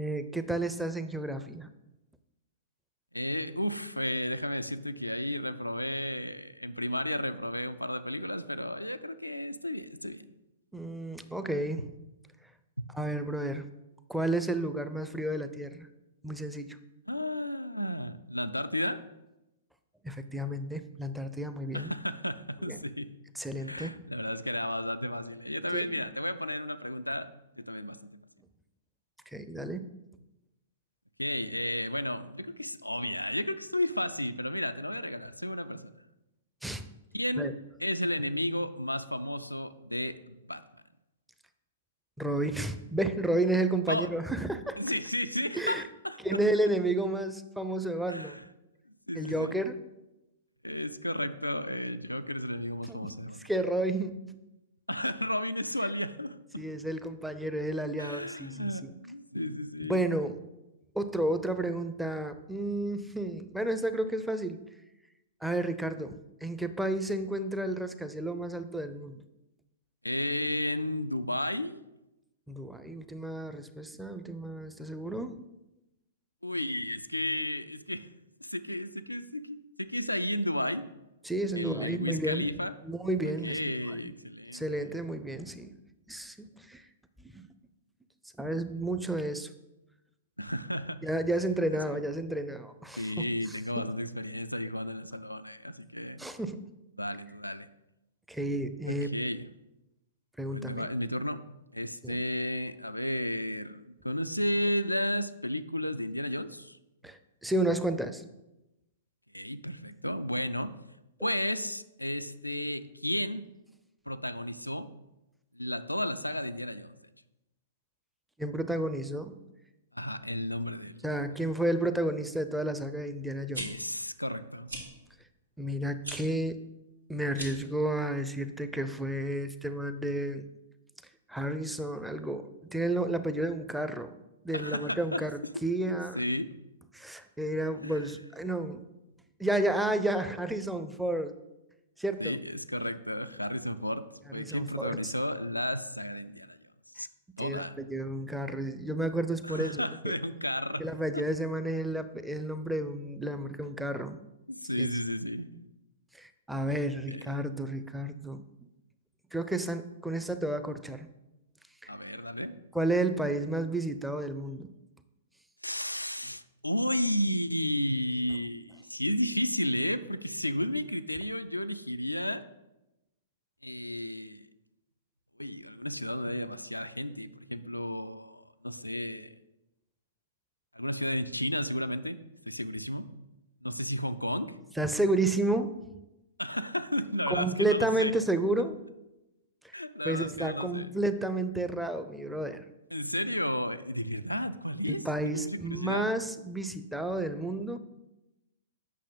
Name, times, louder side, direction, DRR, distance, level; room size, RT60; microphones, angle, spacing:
voice 1, 0.0-1.7 10.7-11.9 12.9-13.7 14.1-15.9 16.2-16.8 20.0-21.9 22.7-22.8 23.4-23.9 25.7-25.9 29.3-29.8 36.6-36.8 37.4-37.5 42.2-44.8 45.5-45.8 46.2-48.4 49.1-49.8 52.9-53.0 53.4-54.2 56.6-58.9 59.9-60.4 60.9-64.6 65.4-69.2 72.5-75.4 81.2-82.5 82.8-84.1 84.5-85.7 86.1-86.8 87.2-87.5 88.4-89.5 91.0-93.1 93.5-93.9 96.2-96.7 98.3-99.1 100.4-100.9 102.0-102.2 107.0-108.2 118.4-119.4 121.0-123.7 125.6-126.6 127.1-130.5 131.3-134.2 134.4-136.2 136.9-138.8 139.4-141.4 142.0-142.4 144.3-145.1 147.4-150.1 150.8-154.2 154.8-154.9 156.2-158.4 159.3-161.1 161.8-161.9 162.7-164.7 184.8-185.7 187.3-188.8 190.0-192.6 194.9-197.8, right 1 dB, 5° right, 9 dB, 0.5 m, -31 dB
voice 2, 3.1-10.2 17.1-19.0 21.7-23.1 23.6-27.3 27.6-28.1 31.2-35.9 37.1-37.5 37.8-40.8 43.9-44.1 44.8-46.2 48.1-48.4 49.1-49.6 50.6-53.5 54.9-56.7 58.0-60.1 70.0-71.8 76.4-78.1 78.4-80.9 81.6-82.7 83.3-84.6 90.4-91.0 91.7-92.0 93.0-96.2 97.0-97.7 98.9-99.5 100.5-101.4 101.7-106.8 109.3-110.7 111.2-113.4 114.1-114.9 115.5-116.9 119.9-121.0 123.6-124.7 134.5-135.2 135.9-136.5 137.8-138.1 142.2-144.1 144.3-146.6 146.9-147.1 147.4-147.8 149.4-150.9 151.1-151.2 154.5-155.5 157.1-157.2 161.9-162.5 165.6-172.4 173.6-174.5 175.4-179.3 180.7-182.2 182.5-183.1 183.6-184.6 186.4-188.1 189.7-190.9 192.9-196.1, left 1 dB, 90° left, 11 dB, 0.4 m, -33 dB
sound 1, 123.3-123.7 124.7-124.9 126.0-126.2 127.3-127.7, right 1 dB, 85° right, 1.8 m, -38 dB
8.2 x 6.1 x 4.0 m, 0.95 s
figure-of-eight pair, 110°, 0 cm